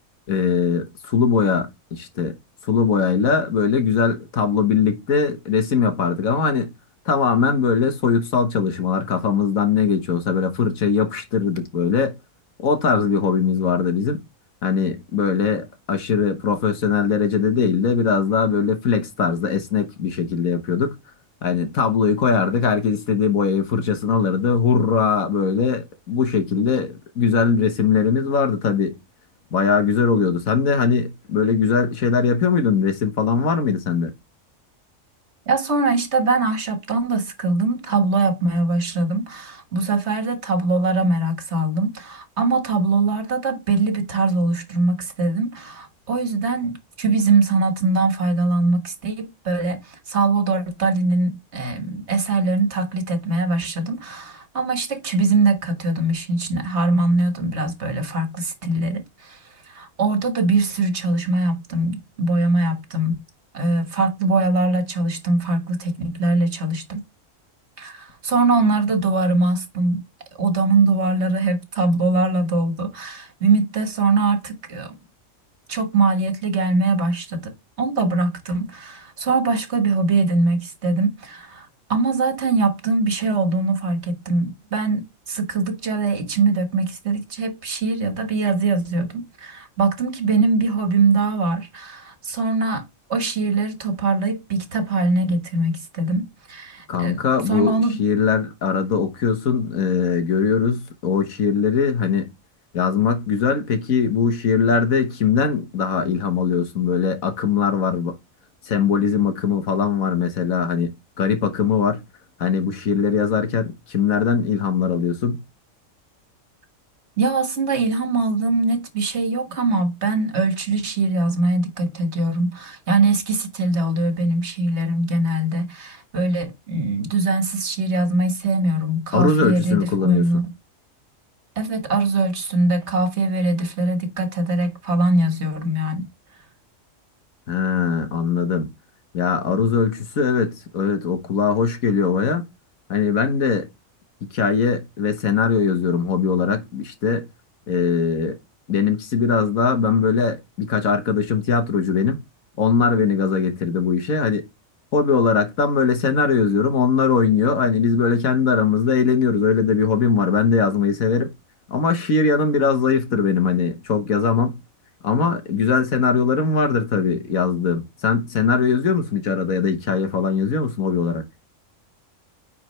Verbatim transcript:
Ee, sulu boya işte sulu boyayla böyle güzel tablo birlikte resim yapardık ama hani tamamen böyle soyutsal çalışmalar kafamızdan ne geçiyorsa böyle fırçayı yapıştırırdık böyle. O tarz bir hobimiz vardı bizim. Hani böyle aşırı profesyonel derecede değil de biraz daha böyle flex tarzda esnek bir şekilde yapıyorduk. Hani tabloyu koyardık, herkes istediği boyayı fırçasını alırdı. Hurra böyle bu şekilde güzel resimlerimiz vardı tabii. Bayağı güzel oluyordu. Sen de hani böyle güzel şeyler yapıyor muydun? Resim falan var mıydı sende? Ya sonra işte ben ahşaptan da sıkıldım, tablo yapmaya başladım. Bu sefer de tablolara merak saldım. Ama tablolarda da belli bir tarz oluşturmak istedim. O yüzden kübizm sanatından faydalanmak isteyip böyle Salvador Dali'nin e, eserlerini taklit etmeye başladım. Ama işte kübizm de katıyordum işin içine, harmanlıyordum biraz böyle farklı stilleri. Orada da bir sürü çalışma yaptım, boyama yaptım. Ee, farklı boyalarla çalıştım, farklı tekniklerle çalıştım. Sonra onları da duvarıma astım. Odamın duvarları hep tablolarla doldu. Bir müddet sonra artık e, çok maliyetli gelmeye başladı. Onu da bıraktım. Sonra başka bir hobi edinmek istedim. Ama zaten yaptığım bir şey olduğunu fark ettim. Ben sıkıldıkça ve içimi dökmek istedikçe hep şiir ya da bir yazı yazıyordum. Baktım ki benim bir hobim daha var. Sonra o şiirleri toparlayıp bir kitap haline getirmek istedim. Ee, Kanka Sonra bu onu şiirler arada okuyorsun, e, görüyoruz. O şiirleri hani yazmak güzel. Peki bu şiirlerde kimden daha ilham alıyorsun? Böyle akımlar var, bu- sembolizm akımı falan var mesela. Hani garip akımı var. Hani bu şiirleri yazarken kimlerden ilhamlar alıyorsun? Ya aslında ilham aldığım net bir şey yok ama ben ölçülü şiir yazmaya dikkat ediyorum. Yani eski stilde oluyor benim şiirlerim genelde. Böyle mm, düzensiz şiir yazmayı sevmiyorum. Aruz Kafiye, ölçüsünü redif uyumlu. kullanıyorsun. Evet, aruz ölçüsünde kafiye ve rediflere dikkat ederek falan yazıyorum yani. He, anladım. Ya aruz ölçüsü, evet evet, o kulağa hoş geliyor baya. Hani ben de hikaye ve senaryo yazıyorum hobi olarak işte. Ee, benimkisi biraz daha, ben böyle birkaç arkadaşım tiyatrocu benim. Onlar beni gaza getirdi bu işe. Hani hobi olaraktan böyle senaryo yazıyorum. Onlar oynuyor. Hani biz böyle kendi aramızda eğleniyoruz. Öyle de bir hobim var. Ben de yazmayı severim. Ama şiir yanım biraz zayıftır benim. Hani çok yazamam. Ama güzel senaryolarım vardır tabii yazdığım. Sen senaryo yazıyor musun hiç arada, ya da hikaye falan yazıyor musun hobi olarak?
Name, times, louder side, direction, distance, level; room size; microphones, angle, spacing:
voice 1, 0.3-2.4 2.6-6.7 7.1-12.2 12.6-14.2 14.6-21.0 21.4-29.0 29.5-34.1 96.9-97.7 98.0-102.3 102.7-108.2 108.6-110.9 111.2-112.0 112.4-115.4 129.1-130.3 137.5-138.7 139.1-142.4 142.9-143.7 144.3-147.3 147.7-148.4 148.7-152.2 152.6-154.4 154.9-161.3 161.7-164.6 165.0-171.3, left 6 dB, 85° left, 1.6 m, -20 dB
voice 2, 35.5-63.2 63.5-67.0 67.8-70.0 70.4-75.0 75.7-92.8 93.1-97.2 97.5-98.0 117.2-130.5 131.6-136.1, right 3 dB, 55° right, 1.7 m, -22 dB
9.6 x 4.3 x 3.2 m
omnidirectional pair, 1.4 m